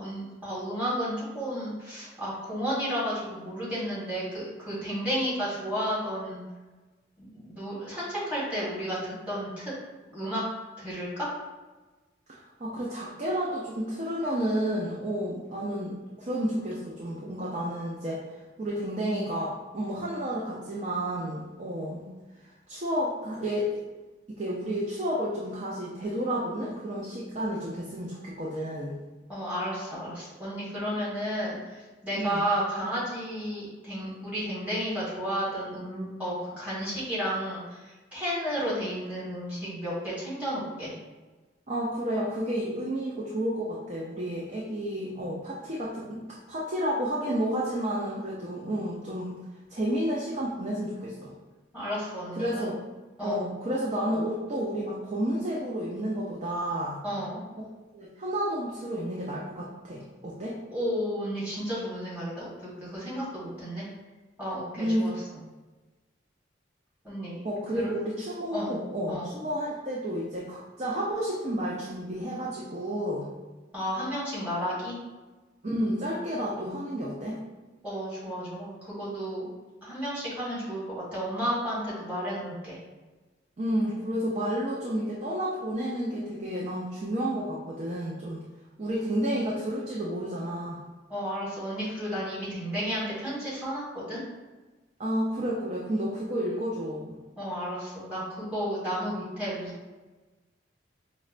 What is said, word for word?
음 어 음악은 쪼끔 아 공원이라 가지고 모르겠는데 그 그 댕댕이가 좋아하던 노 산책할 때 우리가 듣던 트 음악 들을까? 아 그 작게라도 좀 틀으면은 어 나는 그러면 좋겠어. 좀 뭔가 나는 이제 우리 댕댕이가 뭐 하늘나라 갔지만 어 추억 예 이게 우리의 추억을 좀 다시 되돌아보는 그런 시간이 좀 됐으면 좋겠거든. 어 알았어, 알았어. 언니 그러면은 음. 내가 강아지 댕 우리 댕댕이가 좋아하던 음 어 그 간식이랑 캔으로 돼 있는 음식 몇 개 챙겨 놓을게. 아 그래. 그게 의미 있고 좋을 것 같아. 우리 애기 어 파티 같은 파티라고 하긴 뭐하지만은 그래도 음 좀 재미있는 시간 보냈으면 좋겠어. 알았어 언니. 그래서 응. 어. 어 그래서 나는 옷도 우리 막 검은색으로 입는 거보다 어. 어 편한 옷으로 입는 게 나을 것 같아. 어때? 오 언니 진짜 좋은 생각이다. 그 그거 생각도 못 했네. 아 오케이 음. 좋았어. 언니 어 그리고 그 우리 어 추모 어 어. 추모할 때도 이제 각자 하고 싶은 말 준비해 가지고 아 한 명씩 말하기? 음 짧게라도 하는 게 어때? 어 좋아, 좋아. 그거도 한 명씩 하면 좋을 것 같아. 엄마 아빠한테도 말해 놓을게. 음 그래서 말로 좀 이렇게 떠나보내는 게 되게 난 중요한 것 같거든. 좀 우리 댕댕이가 들을지도 모르잖아. 어 알았어. 언니 그리고 난 이미 댕댕이한테 편지 써 놨거든? 아 그래, 그래. 그럼 너 그거 읽어 줘. 어 알았어. 나 그거 나무 밑에 묻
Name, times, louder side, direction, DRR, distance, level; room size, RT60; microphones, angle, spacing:
voice 1, 0.0-6.4 7.2-9.7 10.1-10.4 10.8-11.3 29.3-40.9 51.7-52.7 53.2-53.4 57.0-57.4 60.7-63.8 64.4-65.1 67.0-67.4 67.7-67.9 68.5-68.7 69.1-69.3 73.7-74.9 77.8-79.5 79.8-82.8 91.1-94.2 97.4-99.9, equal, 10° right, -9 dB, 1.3 m, -32 dB
voice 2, 12.3-18.2 18.6-22.1 22.4-23.8 24.3-29.0 32.1-32.4 41.7-46.2 46.5-49.4 49.7-51.3 52.4-52.8 53.2-57.0 57.9-60.6 64.8-65.1 67.4-73.3 75.6-77.4 83.6-88.4 88.8-90.8 95.0-97.2, equal, 35° right, -5 dB, 0.4 m, -31 dB
5.3 x 2.1 x 2.4 m, 1.2 s
head